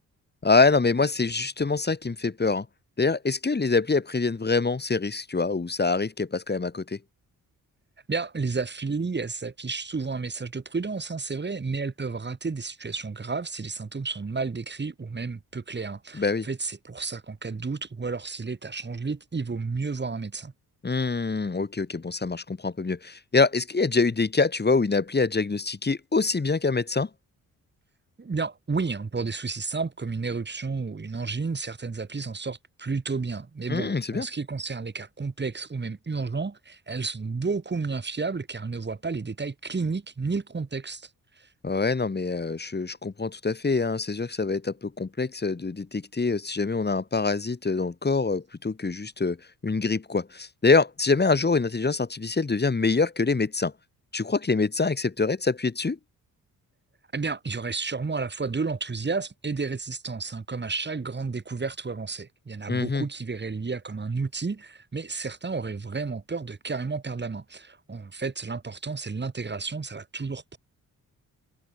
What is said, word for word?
Ah ouais, non, mais moi, c'est justement ça qui me fait peur, hein. D'ailleurs, est-ce que les applis, elles préviennent vraiment ces risques, tu vois? Ou ça arrive qu'elles passent quand même à côté? Bien, les affilies, elles s'affichent souvent un message de prudence, hein, c'est vrai, mais elles peuvent rater des situations graves si les symptômes sont mal décrits ou même peu clairs, hein. Bah En oui. fait, c'est pour ça qu'en cas de doute, ou alors si l'état change vite, il vaut mieux voir un médecin. Mmh, OK, OK, bon, ça marche, je comprends un peu mieux. Et alors, est-ce qu'il y a déjà eu des cas, tu vois, où une appli a diagnostiqué aussi bien qu'un médecin? Bien, oui, hein, pour des soucis simples comme une éruption ou une angine, certaines applis s'en sortent plutôt bien. Mais bon, Mmh, c'est en bien. ce qui concerne les cas complexes ou même urgents, elles sont beaucoup moins fiables car elles ne voient pas les détails cliniques ni le contexte. Ouais, non, mais heu, je je comprends tout à fait, hein. C'est sûr que ça va être un peu complexe, heu, de détecter, heu, si jamais on a un parasite, heu, dans le corps, heu, plutôt que juste, heu, une grippe, quoi. D'ailleurs, si jamais un jour une intelligence artificielle devient meilleure que les médecins, tu crois que les médecins accepteraient de s'appuyer dessus? Eh bien, il y aurait sûrement à la fois de l'enthousiasme et des résistances, hein, comme à chaque grande découverte ou avancée. Il y en a beaucoup Mmh. qui verraient l'I A comme un outil, mais certains auraient vraiment peur de carrément perdre la main. En fait, l'important, c'est l'intégration, ça va toujours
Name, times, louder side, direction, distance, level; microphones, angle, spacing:
voice 1, 0.4-2.7 3.0-7.0 16.1-16.5 20.8-27.1 33.7-34.3 41.6-49.4 49.6-53.7 54.1-56.0 62.7-63.1, left 4 dB, 30° left, 6.1 m, -25 dB
voice 2, 8.1-20.5 28.2-41.1 41.4-41.5 57.1-70.6, right 4 dB, 30° right, 4.6 m, -31 dB
cardioid pair, 90°, 33 cm